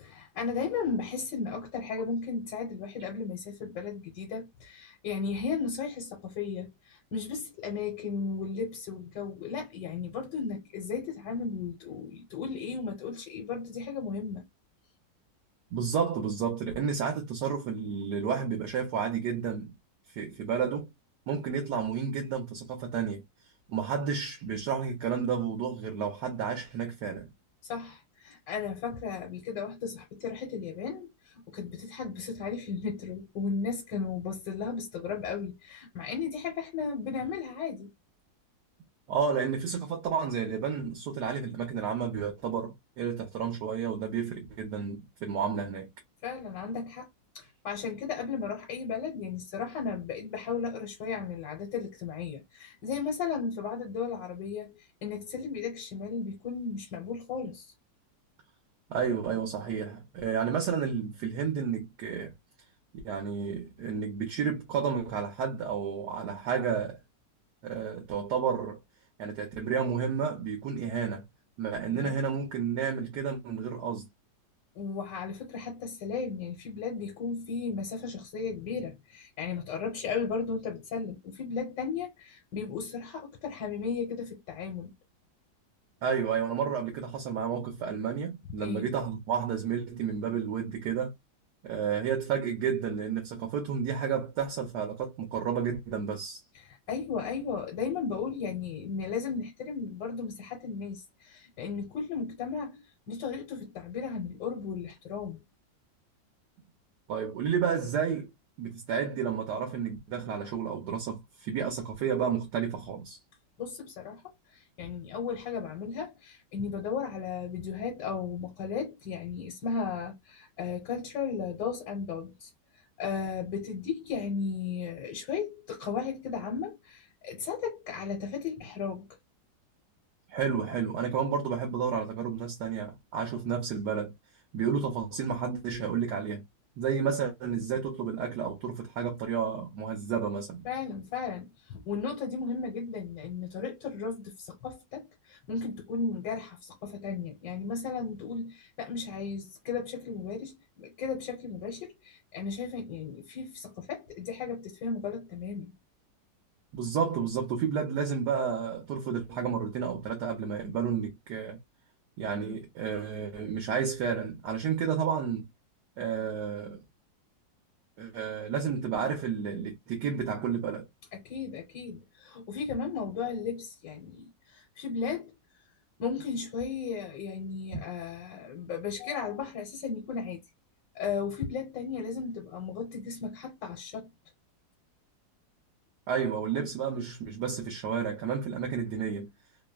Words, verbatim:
أنا دايمًا باحس إن أكتر حاجة ممكن تساعد الواحد قبل ما يسافر بلد جديدة، يعني هي النصايح الثقافية، مش بس الأماكن واللبس والجو، لأ يعني برضه إنك إزاي تتعامل وتقول تقول إيه وما تقولش إيه برضه دي حاجة مهمة. بالظبط بالظبط لان ساعات التصرف اللي الواحد بيبقى شايفه عادي جدا في في بلده ممكن يطلع مهين جدا في ثقافة تانية. ومحدش بيشرح لك الكلام ده بوضوح غير لو حد عاش هناك فعلا. صح، أنا فاكرة قبل كده واحدة صاحبتي راحت اليابان وكانت بتضحك بصوت عالي في المترو والناس كانوا باصين لها باستغراب أوي، مع إن دي حاجة إحنا بنعملها عادي. اه، لان في ثقافات طبعا زي اليابان الصوت العالي في الاماكن العامة بيعتبر قلة احترام شوية، وده بيفرق جدا في المعاملة هناك. فعلًا عندك حق. وعشان كده قبل ما أروح أي بلد يعني الصراحة أنا بقيت باحاول أقرا شوية عن العادات الاجتماعية، زي مثلًا في بعض الدول العربية إنك تسلم بإيدك الشمال بيكون مش مقبول خالص. ايوه ايوه صحيح. آه، يعني مثلا ال- في الهند انك آه، يعني انك بتشير بقدمك على حد او على حاجة آه، تعتبر يعني تعتبريها مهمة بيكون إهانة، مع إننا هنا ممكن نعمل كده من غير قصد. وعلى فكرة حتى السلام يعني في بلاد بيكون في مسافة شخصية كبيرة، يعني ما تقربش أوي برضه وأنت بتسلم، وفي بلاد تانية بيبقوا الصراحة أكتر حميمية كده في التعامل. أيوه أيوه، أنا مرة قبل كده حصل معايا موقف في ألمانيا لما جيت إيه؟ أحضن واحدة زميلتي من باب الود كده. آه، هي اتفاجئت جدا لأن في ثقافتهم دي حاجة بتحصل في علاقات مقربة جدا بس. ايوه ايوه دايما بقول يعني ان لازم نحترم برضو مساحات الناس، لان كل مجتمع ليه طريقته في التعبير عن القرب والاحترام. طيب قولي لي بقى إزاي بتستعدي لما تعرفي إنك داخلة على شغل أو دراسة في بيئة ثقافية بقى مختلفة خالص؟ بص بصراحة يعني اول حاجة بعملها اني بدور على فيديوهات او مقالات يعني اسمها آه، cultural do's and don'ts، آه، بتديك يعني شوية قواعد كده عامة تساعدك على تفادي الإحراج. حلو حلو، انا كمان برضو بحب ادور على تجارب ناس تانية عاشوا في نفس البلد، بيقولوا تفاصيل محدش هيقولك عليها، زي مثلا ازاي تطلب الاكل او ترفض حاجة بطريقة مهذبة مثلا. فعلا فعلا، والنقطة دي مهمة جدا لأن طريقة الرفض في ثقافتك ممكن تكون جارحة في ثقافة تانية، يعني مثلا تقول لا مش عايز كده بشكل مباشر، كده بشكل مباشر. أنا شايفة يعني في في ثقافات دي حاجة بتتفهم غلط تماما. بالظبط بالظبط، وفي بلاد لازم بقى ترفض الحاجة مرتين او ثلاثة قبل ما يقبلوا انك آه، يعني آه، مش عايز فعلا. علشان كده طبعا آه، آه، لازم تبقى عارف ال- الاتيكيت بتاع كل بلد. أكيد أكيد. وفي كمان موضوع اللبس يعني في بلاد ممكن شوية يعني آه ب- بشكير على البحر أساسا يكون عادي، آه وفي بلاد تانية لازم تبقى مغطي جسمك حتى على الشط. ايوه، واللبس بقى مش مش بس في الشوارع، كمان في الاماكن الدينية.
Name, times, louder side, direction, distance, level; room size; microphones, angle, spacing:
voice 1, 0.0-14.4 27.6-37.9 46.2-47.1 47.3-57.7 71.9-72.2 74.7-84.9 88.6-88.9 96.5-105.4 113.6-129.1 140.6-155.7 171.1-175.6 176.0-180.4 180.9-184.1, left 5 dB, 75° left, 1.5 m, -35 dB
voice 2, 15.7-19.7 20.1-20.9 21.3-23.2 23.7-27.3 39.1-45.9 58.9-62.3 63.0-67.0 67.6-68.8 69.2-71.3 71.6-74.0 86.0-91.1 91.6-96.4 107.1-108.3 108.6-113.2 130.3-134.1 134.5-136.4 136.8-140.7 156.7-161.6 162.2-165.5 166.0-166.8 168.0-170.9 186.1-189.3, right 7 dB, 70° right, 1.2 m, -31 dB
3.2 x 2.1 x 2.2 m
omnidirectional pair, 2.0 m